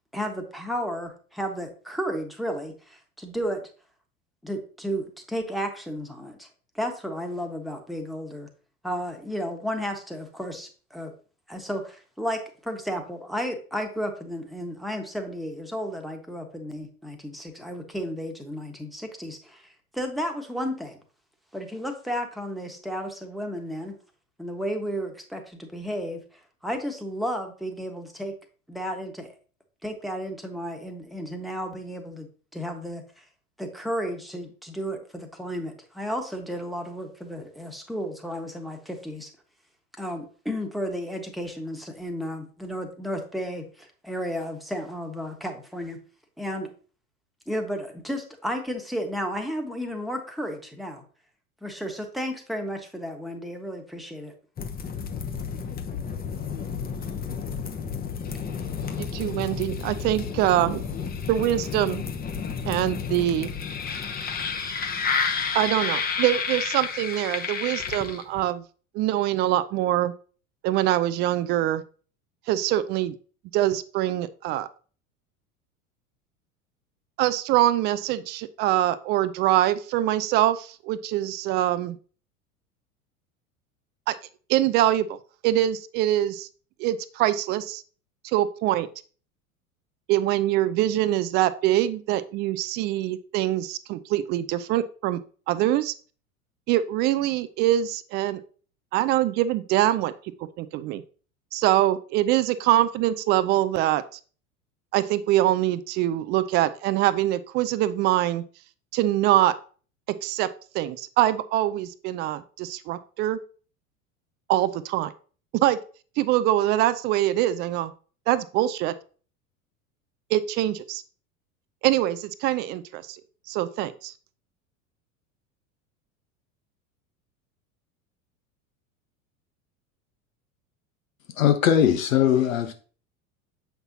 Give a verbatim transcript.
have the power, have the courage, really, to do it, to, to, to take actions on it. That's what I love about being older. Uh, you know, one has to, of course, uh, so like, for example, I, I grew up in, the, in, I am seventy-eight years old, and I grew up in the nineteen sixties. I came of age in the nineteen sixties. So that was one thing. But if you look back on the status of women then, and the way we were expected to behave, I just love being able to take that into, take that into my, in, into now being able to, to have the, the courage to, to do it for the climate. I also did a lot of work for the uh, schools when I was in my fifties. Um, for the education in, in uh, the North North Bay area of San, of uh, California, and yeah, but just I can see it now. I have even more courage now, for sure. So thanks very much for that, Wendy. I really appreciate it. You too, Wendy. I think uh, the wisdom and the I don't know. There, there's something there. The wisdom of knowing a lot more than when I was younger has certainly does bring uh, a strong message uh, or drive for myself, which is um, I- invaluable. It is. It is. It's priceless to a point. And when your vision is that big that you see things completely different from others, it really is, and I don't give a damn what people think of me. So it is a confidence level that I think we all need to look at, and having an acquisitive mind to not accept things. I've always been a disruptor all the time. Like people who go, well, that's the way it is. I go, that's bullshit. It changes. Anyways, it's kind of interesting. So thanks. Okay, so I've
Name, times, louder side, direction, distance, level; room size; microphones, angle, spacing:
voice 1, 0.1-3.6 4.4-6.5 6.7-8.5 8.8-11.1 11.5-21.0 21.5-24.0 24.4-26.2 26.6-28.3 28.7-29.3 29.8-32.3 32.5-33.2 33.6-39.3 40.0-46.0 46.4-46.7 47.5-51.0 51.6-54.3, equal, ahead, 1.3 m, -33 dB
sound 1, 54.6-68.5, left 6 dB, 20° left, 0.9 m, -31 dB
voice 2, 59.0-60.8 61.3-62.0 62.7-63.5 65.5-68.6 68.9-70.1 70.6-71.8 72.5-73.2 73.5-74.7 77.2-82.0 84.1-84.2 84.5-85.1 85.4-86.5 86.8-87.8 88.2-88.9 90.1-95.2 95.5-95.9 96.7-98.4 98.9-100.1 100.6-101.0 101.5-104.2 104.9-108.4 108.9-109.5 110.2-110.5 110.7-113.4 114.5-115.1 115.5-115.8 116.2-117.9 118.3-118.9 120.3-121.0 121.8-123.2 123.5-124.1, right 13 dB, 25° right, 0.3 m, -24 dB
voice 3, 131.3-132.7, left 9 dB, 70° left, 0.8 m, -20 dB
7.8 x 5.7 x 2.8 m
figure-of-eight pair, 80°, 42 cm